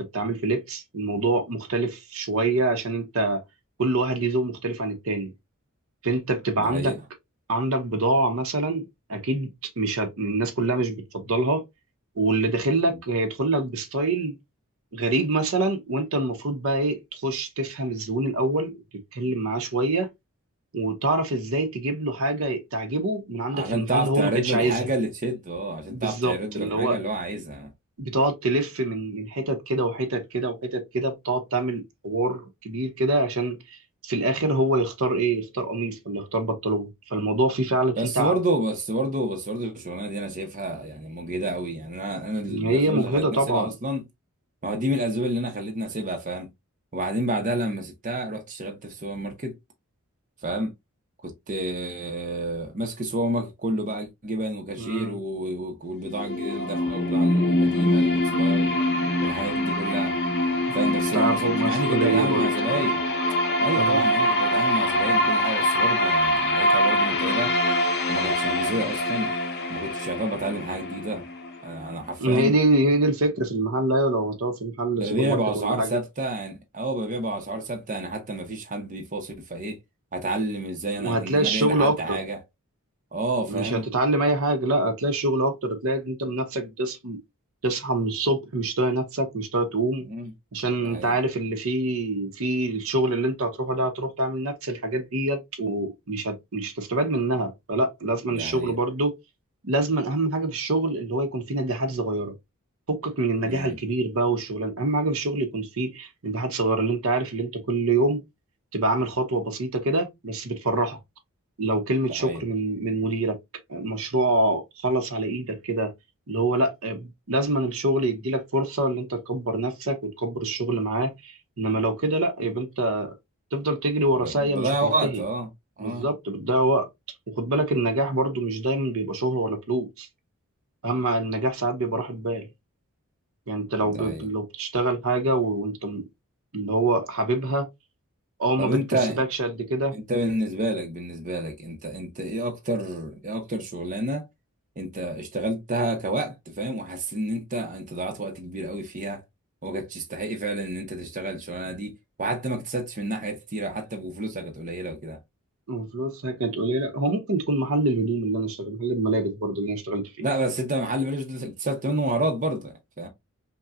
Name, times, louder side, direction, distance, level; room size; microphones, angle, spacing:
voice 1, 0.0-3.4 3.8-5.3 6.0-6.9 7.5-8.8 9.1-11.6 12.2-14.3 14.9-18.7 19.1-20.1 20.7-24.9 25.9-27.0 28.0-33.8 34.0-38.3 42.5-43.7 54.8-55.2 61.1-62.5 63.7-64.0 72.2-76.0 81.0-82.2 83.5-87.2 87.6-90.1 90.5-99.1 99.6-102.3 102.9-108.2 108.7-111.0 111.6-113.4 113.7-115.9 116.3-123.1 123.5-125.2 125.8-126.9 127.3-130.1 130.8-132.5 133.5-136.1 136.5-137.7 138.4-138.8 139.2-140.0 155.7-160.1, right 2 dB, 70° right, 0.9 m, -25 dB
voice 2, 6.6-7.0 23.5-27.7 38.0-44.0 44.6-46.5 46.9-49.6 50.4-50.7 51.2-58.7 59.2-60.1 60.7-63.0 63.6-67.5 68.1-69.3 69.7-71.2 71.6-72.5 75.0-79.8 80.1-82.4 83.1-83.8 90.0-90.3 90.8-91.2 98.3-98.8 103.4-103.8 112.2-112.4 124.2-125.5 125.8-126.1 133.8-134.3 138.6-139.2 139.9-144.3 144.8-149.2 149.6-151.9 152.2-155.2 160.2-163.1, right 1 dB, 35° right, 0.8 m, -29 dB
sound 1, 56.0-71.9, left 1 dB, 50° left, 0.9 m, -24 dB
5.5 x 2.3 x 2.4 m
head